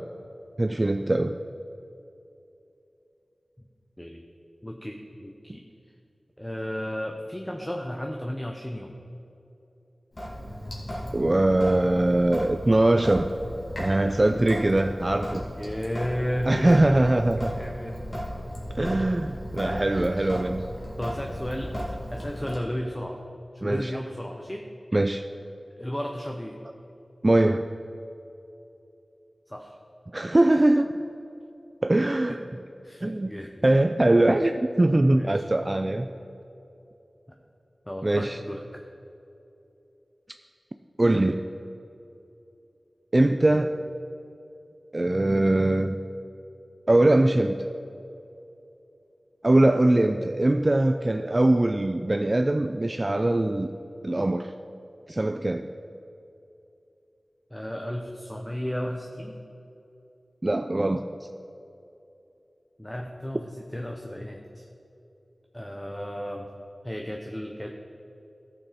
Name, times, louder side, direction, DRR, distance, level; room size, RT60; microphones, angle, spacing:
voice 1, 0.6-1.4 11.1-13.3 13.8-15.4 16.5-17.5 18.7-20.7 23.6-23.9 24.9-25.2 27.2-27.7 30.1-30.9 31.8-32.4 33.0-33.3 33.6-36.1 38.0-38.4 41.0-41.4 43.1-43.8 44.9-45.9 46.9-47.7 49.4-53.7 54.0-54.5 55.1-55.7 60.4-61.3, right 1 dB, 35° right, 7 dB, 0.3 m, -22 dB
voice 2, 4.6-5.6 6.4-8.9 15.3-17.0 17.4-18.0 19.6-20.3 21.0-23.2 23.5-24.7 25.8-26.6 29.5-29.8 32.3-32.4 32.8-33.7 35.1-35.5 37.9-38.6 43.5-43.6 57.5-59.4 62.8-64.7 65.5-66.5 66.8-67.7, equal, 10° left, 2 dB, 0.7 m, -34 dB
Sink (filling or washing) / Drip, 10.1-22.6, equal, 50° left, 2.3 m, -36 dB
14.5 x 6.3 x 4.1 m, 2.9 s
wide cardioid pair, 55°, 0 cm